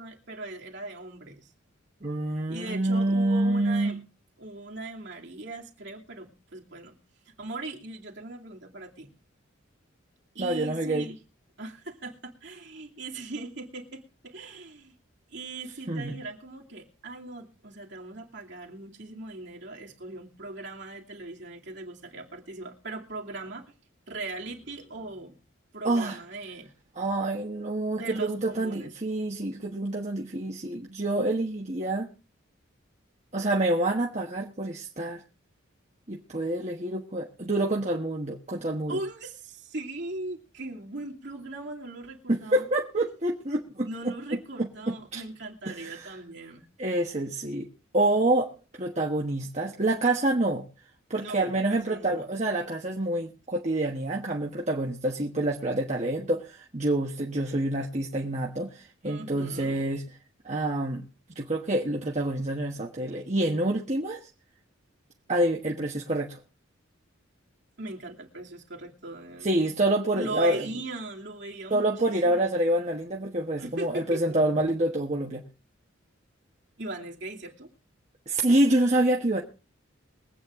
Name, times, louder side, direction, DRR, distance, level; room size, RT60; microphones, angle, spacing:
voice 1, 0.0-1.5 2.5-4.0 4.4-7.0 7.3-9.1 10.3-11.2 11.6-14.9 15.3-23.7 24.1-25.4 25.7-26.7 28.0-28.9 38.9-42.7 43.8-46.6 51.2-52.3 59.0-59.8 67.8-69.6 70.1-72.5 73.6-74.2 76.8-77.7, right 2 dB, 55° right, 0 dB, 2.6 m, -39 dB
voice 2, 2.0-4.0 10.4-11.0 15.9-16.2 25.8-26.2 27.0-32.1 33.3-35.2 36.1-39.0 42.3-44.1 44.6-45.2 45.7-46.2 46.8-47.7 47.9-50.7 51.1-60.0 60.4-61.1 61.3-64.3 65.3-66.4 69.4-70.7 71.7-75.4 78.3-79.4, right 1 dB, 35° right, -1 dB, 1.3 m, -27 dB
22.5 x 8.8 x 3.7 m, 0.34 s
head